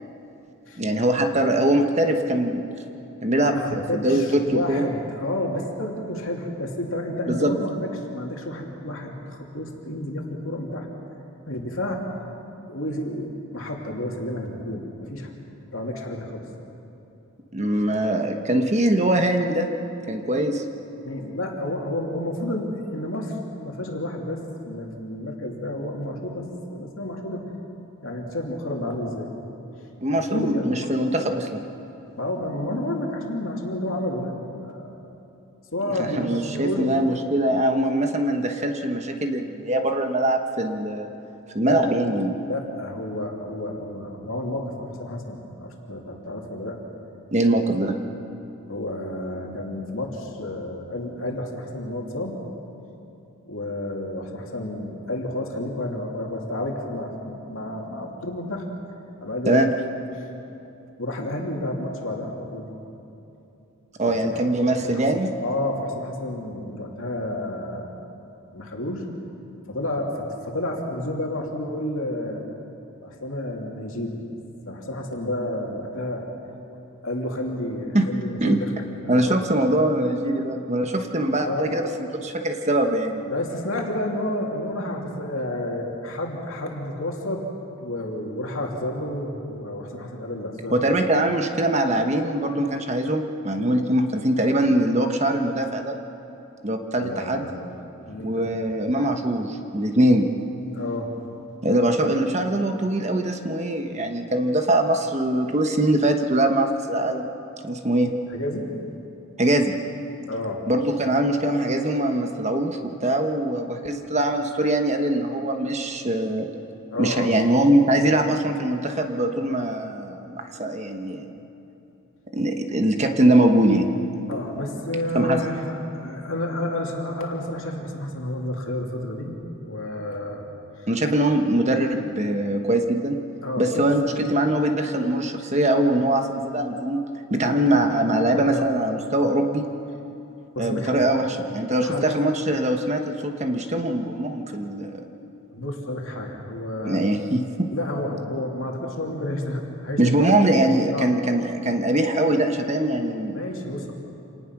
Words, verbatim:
يعني هو حتى هو محترف، كان كان بيلعب في في الدوري محتاجش التركي وكده. واحد، اه بس انت خطك مش حلو، بس انت انت انت برضه ما بالظبط. عندكش ما عندكش واحد واحد خط وسط ينزل ياخد الكرة من تحت من الدفاع ومحطة اللي هو يسلمها للهجوم، مفيش حاجة، انت ما عندكش حاجة خالص. ما كان فيه اللي هو هاني ده، كان كويس. مين؟ لا هو هو هو المفروض ان إن مصر ما فيهاش غير واحد بس في المركز ده، هو امام عاشور بس، بس امام عاشور يعني انت شايف مؤخرا بقى عامل ازاي؟ مشهور مش في المنتخب اصلا. ما هو ما انا بقول لك عشان عشان اللي هو عمله يعني، بس هو مش مش شايف انها هو مشكله يعني، هما مثلا ما ندخلش المشاكل اللي هي بره الملعب في ال- في الملعب يعني. لا هو هو هو هو عمل موقف مع حسام حسن، ما اعرفش انت تعرفه ولا لا. ايه الموقف ده؟ هو كان في ماتش، آه، قال قال لحسام حسن ان هو اتصاب، و- وحسام حسن قال له خلاص خليك وانا وتتعالج في مع مع مع دكتور المنتخب، قام قال له لا، تمام. وراح الاهلي ولعب ماتش بعدها على طول. اه يعني فحسام كان فحسام بيمثل حسن يعني. اه فحسام حسن من وقتها ما خدوش، فطلع فطلع في التلفزيون بقى عاشور يقول آه، اصل انا نيجيري. فحسام حسن بقى وقتها قال له خلي خلي النيجيري ياخدك. انا شفت موضوع النيجيري ده، وانا شفت من بعد بعد كده، اه بس ما كنتش فاكر السبب يعني. بس سمعت بقى ان هو ان هو راح اعتذ... آه، حد حد اتوسط و- وراح اعتذر له، وحسام حسن قبل الاعتذار هو تقريبا كان عامل مشكله مع اللاعبين برضو، ما كانش عايزهم مع انهم الاثنين محترفين تقريبا، اللي هو بشعر المدافع ده اللي هو بتاع الاتحاد، آه مين ده؟ وامام عاشور الاثنين. اه اللي بشعر اللي بشعر ده اللي هو طويل قوي ده اسمه ايه يعني، كان مدافع مصر طول السنين اللي فاتت ولعب معاه في كاس العالم. كان اسمه ايه؟ حجازي. حجازي. اه برضو كان عامل مشكله مع حجازي وما ما استدعوش وبتاع، وحجازي طلع عمل ستوري يعني، قال ان هو مش اه مش اه يعني هو مش عايز يلعب اصلا في المنتخب طول ما ما حس- يعني إن الكابتن ده موجود يعني. اه بس حسام آه حسن. انا انا انا صراحة انا صراحة شايف ان حسام حسن هو افضل خيار الفتره دي و انا شايف ان هو مدرب آه، كويس جدا. اه بس هو أنا بس مشكلتي معاه ان هو بيتدخل الامور الشخصيه، او ان هو عصبي زياده عن اللزوم، بيتعامل مع مع لعيبه مثلا على مستوى اوروبي بص آه، دي بطريقه حقيقه. وحشه يعني. انت لو شفت حد اخر ماتش، لو سمعت الصوت كان بيشتمهم بامهم في ال بص اقول لك حاجه هو يعني. لا هو هو ما اعتقدش ان هو ممكن هيشتم مش هيشتم حد. بامهم يعني، كان اه كان كان قبيح قوي، لا شتايم يعني. ماشي بص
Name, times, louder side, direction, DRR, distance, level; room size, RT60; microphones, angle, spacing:
voice 1, 0.8-2.6 3.2-4.8 7.3-7.5 17.5-19.7 20.1-20.6 30.0-31.6 36.0-41.1 41.5-42.4 47.3-48.0 59.4-59.7 64.0-65.3 77.9-78.1 78.4-78.6 79.1-81.8 82.2-83.3 90.7-95.9 96.6-97.4 98.2-100.3 101.6-107.3 107.6-108.1 109.4-109.7 110.7-116.5 117.0-121.3 122.3-123.9 125.1-125.5 130.9-133.2 133.6-137.0 137.3-139.6 140.6-145.0 146.8-147.7 150.0-153.4, right 1 dB, 30° right, 5 dB, 1.2 m, -22 dB
voice 2, 3.5-10.9 11.5-12.0 12.7-15.3 15.7-16.4 21.0-23.4 23.6-27.4 28.0-29.3 30.1-30.8 32.2-35.0 35.7-36.9 41.7-42.1 42.5-46.8 48.7-52.4 53.5-58.7 59.2-59.7 60.1-60.2 61.0-62.7 64.0-65.1 65.4-68.0 68.5-69.1 69.7-72.4 73.0-74.2 74.7-76.3 77.0-78.7 79.0-79.4 81.4-81.8 83.3-87.4 87.8-91.0 97.0-97.7 98.1-98.5 100.7-101.1 108.3-108.7 110.3-110.6 116.9-117.4 124.3-130.4 133.4-134.1 137.4-137.6 138.2-138.6 140.5-141.1 141.8-142.1 145.5-147.0 147.7-150.4 150.9-151.1 153.3-153.9, left 1 dB, 65° left, 0 dB, 2.8 m, -30 dB
27.5 x 19.0 x 6.1 m, 2.9 s
head